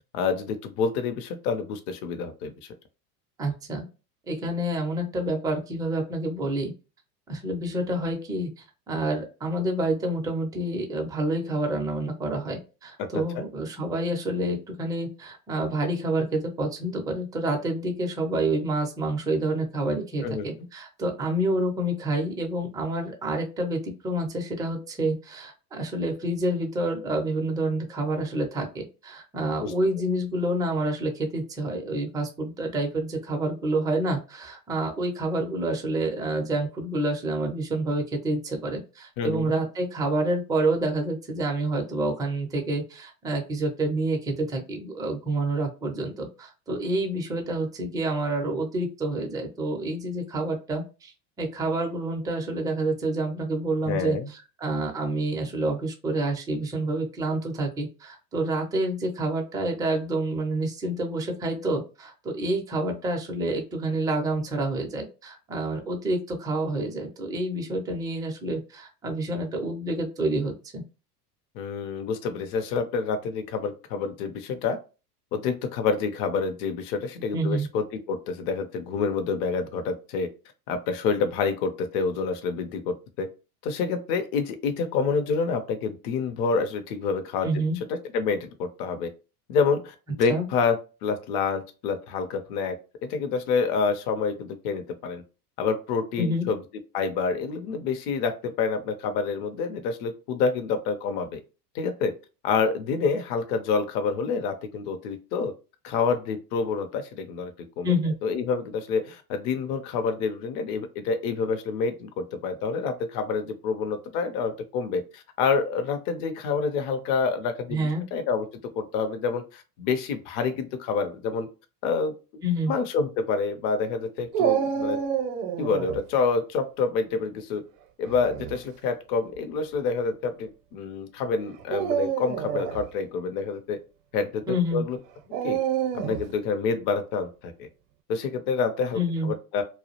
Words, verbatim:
আ যদি একটু বলতেন এই বিষয়টা তাহলে বুঝতে সুবিধা হতো এই বিষয়টা। আচ্ছা। এখানে এমন একটা ব্যাপার কিভাবে আপনাকে বলি? আসলে বিষয়টা হয় কি? আর আমাদের বাড়িতে মোটামুটি আ ভালোই খাবার রান্না-বান্না করা হয়। তো আচ্ছা, আচ্ছা। সবাই আসলে একটুখানি আ ভারী খাবার খেতে পছন্দ করে। তো রাতের দিকে সবাই ওই মাছ, মাংস এই ধরনের খাবারই খেয়ে হুম, হুম, থাকে। হুম। তো আমিও ওরকমই খাই এবং আমার আরেকটা ব্যতিক্রম আছে সেটা হচ্ছে আসলে ফ্রিজের ভিতর আ বিভিন্ন ধরনের খাবার আসলে থাকে। আ বুঝতে ওই পেরেছি। জিনিসগুলো না আমার আসলে খেতে ইচ্ছে হয়। ওই ফাস্ট ফুড টা টাইপের যে খাবারগুলো হয় না? আ ওই খাবারগুলো আসলে আ জাঙ্ক ফুড গুলো আসলে আমার ভীষণভাবে খেতে ইচ্ছে করে। হুম, এবং হুম, হুম। রাতে খাবারের পরেও দেখা যাচ্ছে যে আমি হয়তোবা ওখান থেকে আ কিছু একটা নিয়ে খেতে থাকি আ ঘুমানোর আগ পর্যন্ত। তো এই বিষয়টা হচ্ছে গিয়ে আমার আরো অতিরিক্ত হয়ে যায়। তো এই যে, যে খাবারটা এই খাবার গ্রহণটা আসলে দেখা যাচ্ছে ওই যে আপনাকে বললাম যে, হ্যাঁ, আ আমি আসলে অফিস করে আসি, ভীষণভাবে ক্লান্ত থাকি। তো রাতের যে খাবারটা এটা একদম মানে নিশ্চিন্তে বসে খাই তো। তো এই খাবারটা আসলে একটুখানি লাগাম ছাড়া হয়ে যায়। আ অতিরিক্ত খাওয়া হয়ে যায়। তো এই বিষয়টা নিয়েই আসলে আ ভীষণ একটা উদ্বেগের তৈরি হচ্ছে। হুম, বুঝতে পেরেছি। আসলে আপনার রাতের যে খাবার খাবার যে বিষয়টা, অতিরিক্ত খাবার যে খাবারের যে বিষয়টা সেটা হু, কিন্তু হু। বেশ ক্ষতি করতেছে। দেখা যাচ্ছে ঘুমের মধ্যে ব্যাঘাত ঘটাচ্ছে। আপনার শরীলটা ভারী করতেছে, ওজন আসলে বৃদ্ধি করতেছে। তো সেক্ষেত্রে এই যে এটা কমানোর জন্য না আপনাকে দিনভর আসলে ঠিকভাবে খাওয়ার হু, যে হু। বিষয়টা সেটা মেইনটেইন করতে হবে। যেমন আচ্ছা। ব্রেকফাস্ট প্লাস লাঞ্চ প্লাস হালকা স্ন্যাকস এটা কিন্তু আসলে আ সময়ে কিন্তু খেয়ে নিতে পারেন। আবার হু, প্রোটিন, হু। সবজি, ফাইবার এগুলো কিন্তু বেশি রাখতে পারেন আপনার খাবারের মধ্যে যেটা আসলে ক্ষুধা কিন্তু আপনার কমাবে। ঠিক আছে? আর দিনে হালকা জলখাবার হলে রাতে কিন্তু অতিরিক্ত খাওয়ার যে প্রবণতা সেটা কিন্তু অনেকটাই হু, কমে হু। যায়। তো এইভাবে কিন্তু আসলে আ দিনভর খাবার যে রুটিনটা এ এটা এইভাবে আসলে মেইনটেইন করতে পারেন। তাহলে রাতের খাবারের যে প্রবণতাটা এটা অনেকটা কমবে। আর রাতের যে খাবারের যে হালকা রাখার যে হ্যাঁ। বিষয়টা এটা অবশ্যই তো করতে হবে। যেমন বেশি ভারী কিন্তু খাবার যেমন আ হু, হু। মাংস হতে পারে বা দেখা যাচ্ছে একটু মানে কি বলে ওটা চ চপ-টপ এই টাইপের কিছু এবা যেটা আসলে ফ্যাট কম এগুলো আসলে দেখা যাচ্ছে আপনি উম খাবেন আ মানে কম খাবে খাওয়ার ট্রাই করবেন। দেখা যাচ্ছে ফ্যাট হু, জাতীয় হু। খাবারগুলো খেলে কি আপনার কিন্তু এখানে মেদ বাড়ার চান্স থাকে। তো সেক্ষেত্রে রাতে হু, হালকা হু। খাবারটা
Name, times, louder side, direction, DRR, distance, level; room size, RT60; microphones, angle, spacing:
voice 1, 0.1-2.7 13.1-13.5 20.2-20.5 29.6-29.7 39.2-39.6 53.9-54.3 71.6-74.8 75.3-80.3 80.7-83.3 83.6-87.5 88.1-89.1 89.5-92.8 93.0-95.2 95.6-96.6 96.9-101.4 101.7-102.1 102.4-105.5 105.8-107.9 108.2-118.5 118.8-121.5 121.8-122.4 122.7-125.0 125.6-127.6 128.0-133.8 134.1-134.4 134.7-135.0 135.4-135.6 135.9-137.7 138.1-139.6, left 5 dB, 50° left, 7 dB, 0.5 m, -28 dB
voice 2, 3.4-3.8 4.3-6.7 7.3-51.1 51.4-70.8 77.3-77.7 87.4-87.8 90.3-90.5 96.2-96.5 107.8-108.1 117.7-118.0 122.4-122.7 134.5-134.8 138.9-139.3, right 1 dB, 10° right, 2 dB, 0.4 m, -28 dB
Dog, 124.3-126.0 128.1-128.6 129.4-129.5 131.6-132.8 135.3-136.3, right 9 dB, 55° right, 0.6 m, -27 dB
2.2 x 2.0 x 2.8 m, 0.31 s
hypercardioid pair, 90°, 48 cm